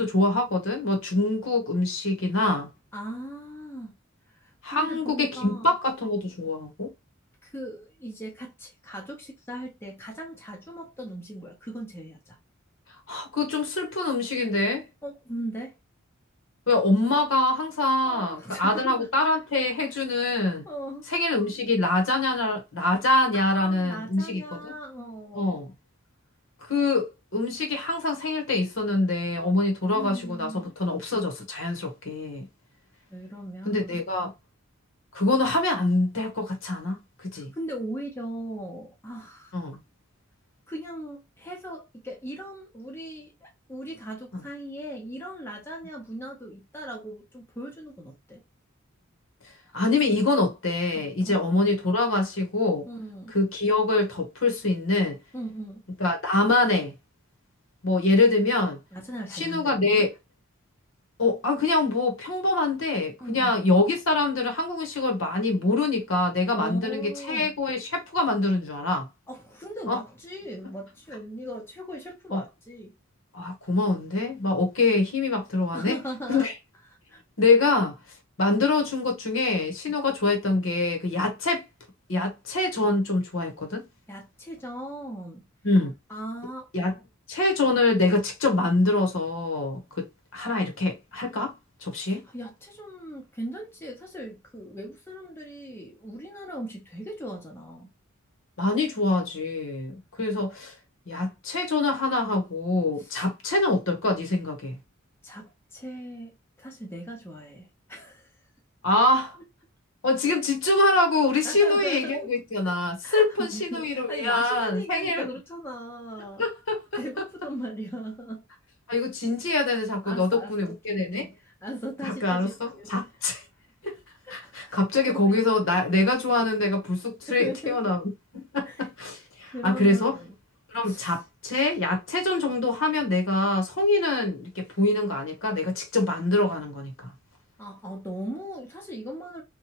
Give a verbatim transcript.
좋아하거든. 뭐 중국 음식이나 아. 한국의 그러니까 김밥 같은 것도 좋아하고. 그 이제 같이 가족 식사할 때 가장 자주 먹던 음식 뭐야? 그건 제외하자. 아, 그거 좀 슬픈 음식인데. 어, 뭔데? 왜 엄마가 항상 그 아들하고 딸한테 해주는 어. 생일 음식이 라자냐, 라자냐라는 음식이 있거든. 라자냐. 어. 어. 그 음식이 항상 생일 때 있었는데 어머니 돌아가시고 음. 나서부터는 없어졌어, 자연스럽게. 그러면 근데 내가 그거는 하면 안 될 것 같지 않아? 그지? 근데 오히려 아, 어. 그냥 해서 그러니까 이런 우리 우리 가족 어. 사이에 이런 라자냐 문화도 있다라고 좀 보여주는 건 어때? 아니면 이건 어때? 이제 어머니 돌아가시고 음. 그 기억을 덮을 수 있는 음, 음. 그러니까 나만의 뭐 예를 들면 라자냐를 신우가 내 어, 아, 그냥 뭐 평범한데, 그냥 음. 여기 사람들은 한국 음식을 많이 모르니까 내가 만드는 게 오. 최고의 셰프가 만드는 줄 알아. 아, 근데 어? 맞지. 맞지. 언니가 최고의 셰프 어. 맞지. 아, 고마운데? 막 어깨에 힘이 막 들어가네? 근데 내가 만들어준 것 중에 신우가 좋아했던 게 그 야채, 야채전 좀 좋아했거든? 야채전. 응. 아, 야채전을 내가 직접 만들어서 그 하나 이렇게 할까? 접시에? 야채전 괜찮지. 사실 그 외국 사람들이 우리나라 음식 되게 좋아하잖아. 많이 좋아하지. 그래서 야채전을 하나 하고 잡채는 어떨까? 네 생각에. 잡채 사실 내가 좋아해. 아, 어, 지금 집중하라고 우리 시누이 얘기하고 있잖아. 슬픈 시누이를 아니 위한 맛있는 얘기니까 생일. 그렇잖아. 배고프단 말이야. 아, 이거 진지해야 되네. 자꾸 너 알았어 덕분에 알았어 웃게 되네. 알았어 다시 잠깐 다시 알았어? 잡채. 갑자기 거기서 나, 내가 좋아하는 데가 불쑥 트레, 튀어나오고. 아, 그래서? 그러면 그럼 잡채, 야채전 정도 하면 내가 성의는 이렇게 보이는 거 아닐까? 내가 직접 만들어 가는 거니까. 아, 아 너무 사실 이것만을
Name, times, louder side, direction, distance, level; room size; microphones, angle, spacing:
voice 1, 0.0-2.7 4.6-6.9 13.1-14.9 16.7-20.6 21.1-24.7 25.3-25.7 26.7-27.1 27.3-32.4 33.6-34.3 35.1-37.5 39.5-39.8 49.7-52.9 53.3-55.2 56.0-56.9 57.8-58.8 59.3-60.1 61.2-69.1 69.9-70.0 72.3-72.4 73.3-76.0 76.3-76.5 77.4-77.9 78.4-81.6 82.1-83.8 85.6-85.9 86.7-86.9 87.3-90.1 90.3-91.5 91.8-92.2 98.6-100.7 101.1-104.8 108.8-109.3 110.0-115.3 116.4-116.8 118.9-121.3 122.0-123.4 123.8-124.0 124.3-130.2 130.7-137.1, left 2 dB, 65° left, 0.9 m, -25 dB
voice 2, 2.9-3.9 4.4-5.7 7.4-12.4 15.0-15.7 18.0-19.1 19.9-20.0 20.7-21.1 23.4-25.6 29.9-30.7 33.1-34.1 37.3-39.5 40.7-48.4 50.9-51.4 52.9-53.4 55.3-55.8 58.9-60.0 63.2-63.6 66.5-67.5 69.3-72.9 75.7-76.5 77.1-77.2 84.1-85.5 86.1-86.7 92.1-97.9 103.0-103.2 105.2-108.3 109.4-109.5 110.2-110.4 111.4-112.3 112.6-112.8 113.0-116.4 116.9-118.4 120.0-122.9 124.2-125.5 127.3-127.8 128.6-128.9 129.4-130.3 130.8-131.2 137.6-139.4, right 1 dB, 10° left, 0.7 m, -38 dB
2.8 x 2.2 x 2.8 m
head